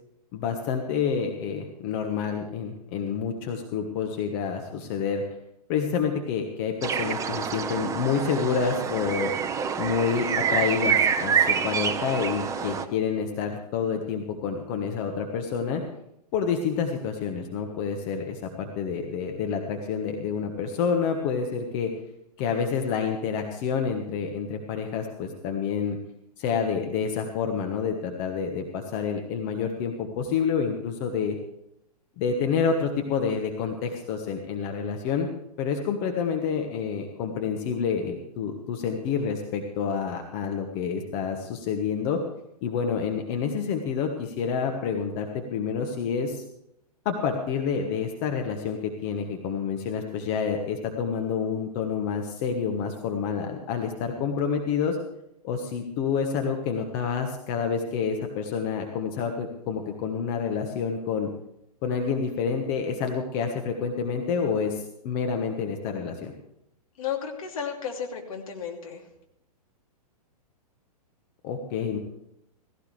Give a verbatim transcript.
bastante, eh, normal en en muchos grupos llega a suceder precisamente que que hay personas que se sienten muy seguras o muy atraídas a su pareja y que quieren estar todo el tiempo con con esa otra persona por distintas situaciones, ¿no? Puede ser esa parte de de de la atracción de de una persona, puede ser que que a veces la interacción entre entre parejas, pues, también sea de de esa forma, ¿no? De tratar de de pasar el el mayor tiempo posible o incluso de de tener otro tipo de de contextos en en la relación, pero es completamente, eh, comprensible eh, tu tu sentir respecto a a lo que está sucediendo. Y bueno, en en ese sentido, quisiera preguntarte primero si es a partir de de esta relación que tiene, que como mencionas, pues, ya está tomando un tono más serio, más formal al al estar comprometidos, o si tú es algo que notabas cada vez que esa persona comenzaba co como que con una relación con con alguien diferente, ¿es algo que hace frecuentemente o es meramente en esta relación? No, creo que es algo que hace frecuentemente. Okey.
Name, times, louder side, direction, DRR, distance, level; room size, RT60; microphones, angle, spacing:
voice 1, 0.3-5.2 5.7-9.3 9.8-15.8 16.3-21.9 22.4-26.0 26.4-31.4 32.2-35.3 35.6-42.2 42.6-46.4 47.0-55.0 55.4-61.3 61.8-66.3 71.4-72.0, left 6 dB, 35° left, 4 dB, 1.4 m, -28 dB
sound 1, 6.8-12.8, right 7 dB, 15° right, 0.7 m, -27 dB
voice 2, 67.0-69.0, left 7 dB, 60° left, 1 dB, 2.9 m, -33 dB
17.0 x 16.0 x 3.3 m, 0.81 s
figure-of-eight pair, 115°, 21 cm